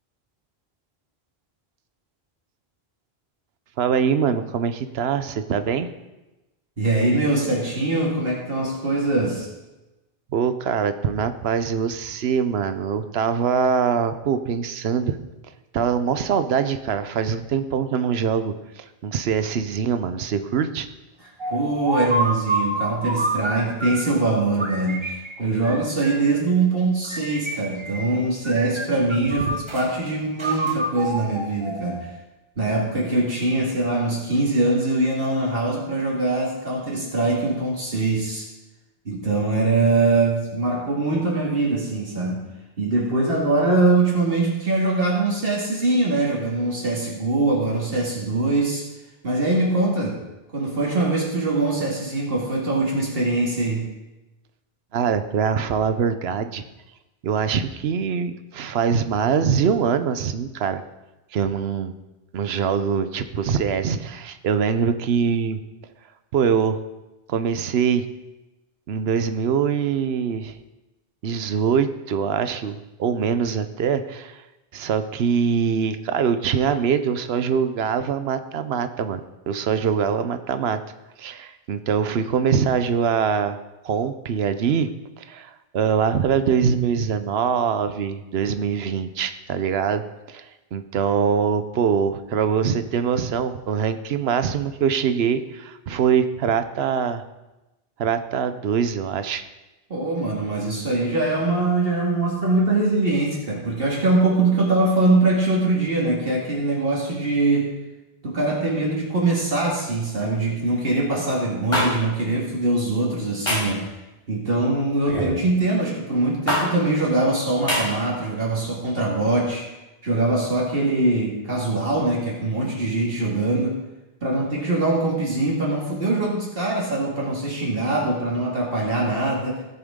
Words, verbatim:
Fala aí, mano, como é que tá? Você tá bem? E aí, meu certinho, como é que estão as coisas? Pô, cara, tô na paz e você, mano? Eu tava, pô, pensando. Tava mó saudade, cara. Faz um tempão que eu não jogo um CSzinho, mano. Você curte? Pô, irmãozinho, Counter-Strike tem seu valor, velho. Eu jogo isso aí desde o um ponto seis, cara. Então, o C S pra mim já fez parte de muita coisa na minha vida, cara. Na época que eu tinha, sei lá, uns quinze anos, eu ia na Lan House pra jogar Counter-Strike um ponto seis. Então, era... marcou muito a minha vida, assim, sabe? E depois, agora, ultimamente, eu tinha jogado um CSzinho, né? Jogando um C S G O, agora um C S dois. Mas aí me conta, quando foi a última vez que tu jogou um CSzinho, qual foi a tua última experiência aí? Cara, pra falar a verdade, eu acho que faz mais de um ano, assim, cara, que eu não, não jogo, tipo, C S. Eu lembro que, pô, eu comecei em dois mil e dezoito, eu acho, ou menos até. Só que, cara, eu tinha medo, eu só jogava mata-mata, mano. Eu só jogava mata-mata. Então eu fui começar a jogar comp ali, ah, lá para dois mil e dezenove, dois mil e vinte, tá ligado? Então, pô, pra você ter noção, o rank máximo que eu cheguei foi prata, prata dois, eu acho. Pô, mano, mas isso aí já é uma, já mostra muita resiliência, cara, porque eu acho que é um pouco do que eu tava falando pra ti outro dia, né, que é aquele negócio de do cara ter medo de começar assim, sabe, de não querer passar vergonha, de não querer foder os outros assim, né. Então, eu, eu te entendo, acho que por muito tempo eu também jogava só o mata-mata, jogava só contra bot, jogava só aquele casual, né, que é com um monte de gente jogando, pra não ter que jogar um compzinho, pra não foder o jogo dos caras, sabe, ou pra não ser xingado, ou pra não atrapalhar nada.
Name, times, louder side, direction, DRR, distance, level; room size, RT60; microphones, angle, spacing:
voice 1, 3.8-5.9 10.3-15.2 15.7-20.9 29.5-29.6 54.9-56.6 57.2-60.8 61.3-61.9 62.3-65.6 66.3-66.8 67.3-68.0 68.9-70.5 71.2-74.4 74.7-79.2 79.5-80.8 81.2-83.6 83.8-84.9 85.2-90.0 90.3-90.4 90.7-97.2 98.0-99.4, right 7 dB, 85° right, 10 dB, 0.9 m, -23 dB
voice 2, 6.8-9.5 21.5-32.0 32.6-38.5 39.1-42.4 42.8-48.8 49.2-50.2 50.5-53.9 99.9-107.7 108.2-113.9 114.3-119.7 120.0-123.8 124.2-129.6, right 2 dB, 65° right, -3 dB, 2.1 m, -22 dB
sound 1, 21.4-24.2 24.6-26.4 27.0-28.2 28.4-29.9 30.4-32.2, right 2 dB, 30° right, 0.9 m, -28 dB
sound 2, 111.7-111.9 113.5-113.7 115.1-115.4 116.5-116.6 117.7-117.8, equal, 30° left, 4.4 m, -22 dB
17.5 x 6.8 x 3.6 m, 1.0 s
omnidirectional pair, 1.0 m